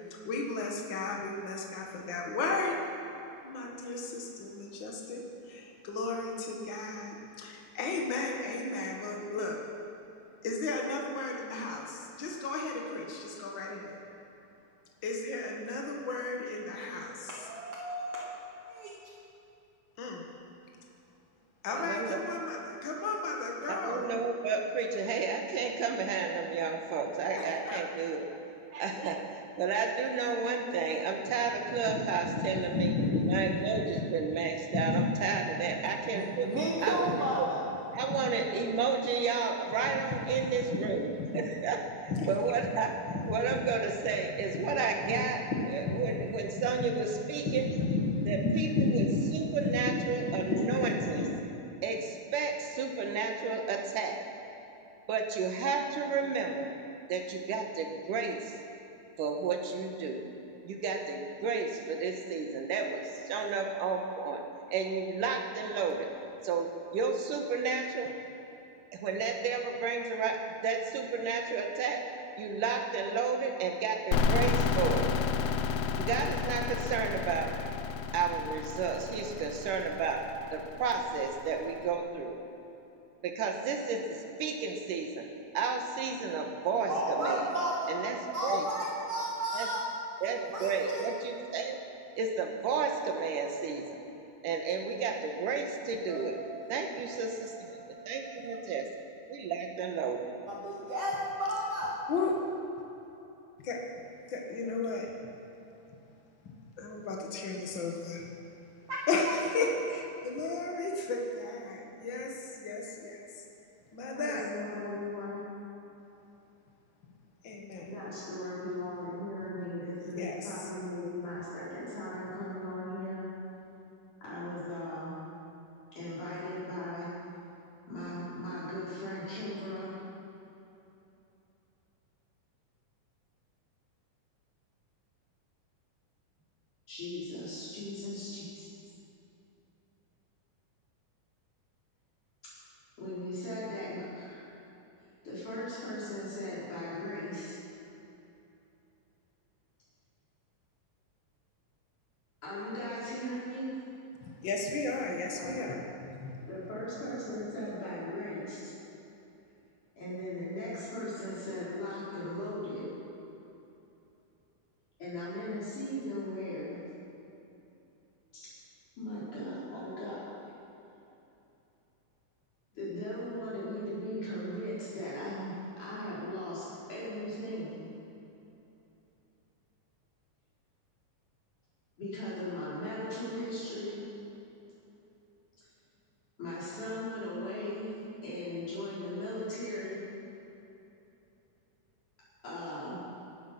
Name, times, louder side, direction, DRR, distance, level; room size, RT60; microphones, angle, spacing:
voice 1, 0.1-2.8 3.4-9.6 10.4-14.0 15.0-17.3 20.0-20.2 21.6-24.1 27.3-27.8 28.9-29.1 31.9-34.2 34.7-35.0 41.2-41.4 42.1-42.3 43.1-43.3 45.0-45.2 45.5-45.6 47.4-51.3 102.1-102.4 103.6-103.8 104.3-105.1 106.8-108.2 109.1-113.4 113.9-114.4 117.4-118.0 118.6-118.8 120.0-120.6 154.2-155.7 156.0-156.4, left 3 dB, 45° left, 0 dB, 1.9 m, -34 dB
voice 2, 17.3-18.3 18.6-18.9 36.1-37.6 86.9-87.9 88.3-89.9 90.2-91.1 96.1-98.6 100.5-101.9 108.9-109.1, right 1 dB, 55° right, -3 dB, 2.4 m, -34 dB
voice 3, 21.7-22.2 23.7-28.2 28.7-32.9 33.3-36.5 36.8-37.0 37.4-37.5 37.9-42.9 43.3-45.4 45.7-47.7 48.3-49.0 49.3-51.3 51.8-54.2 55.1-56.7 57.1-58.5 59.2-60.2 60.6-64.4 64.7-66.1 66.4-68.1 68.9-72.0 72.4-75.1 76.0-77.5 78.1-80.2 80.5-82.3 83.2-85.2 85.5-87.5 87.9-88.7 89.5-89.7 90.2-91.8 92.2-93.9 94.4-96.3 96.7-98.8 99.3-100.3, right 5 dB, 85° right, 4 dB, 2.9 m, -32 dB
sound 1, 74.1-81.7, left 5 dB, 85° left, 1.4 m, -32 dB
voice 4, 114.1-115.4 117.7-123.3 124.2-125.1 126.0-127.1 127.9-130.0 136.9-138.7 143.0-144.4 145.2-147.6 152.4-153.7 155.4-155.8 156.5-158.7 160.0-162.8 165.0-166.8 168.3-168.5 169.0-170.2 172.7-177.8 182.0-184.0 186.4-187.9 188.2-190.0 192.4-193.0, left 1 dB, 70° left, -10 dB, 6.2 m, -38 dB
19.5 x 12.5 x 5.9 m, 3.0 s
omnidirectional pair, 3.7 m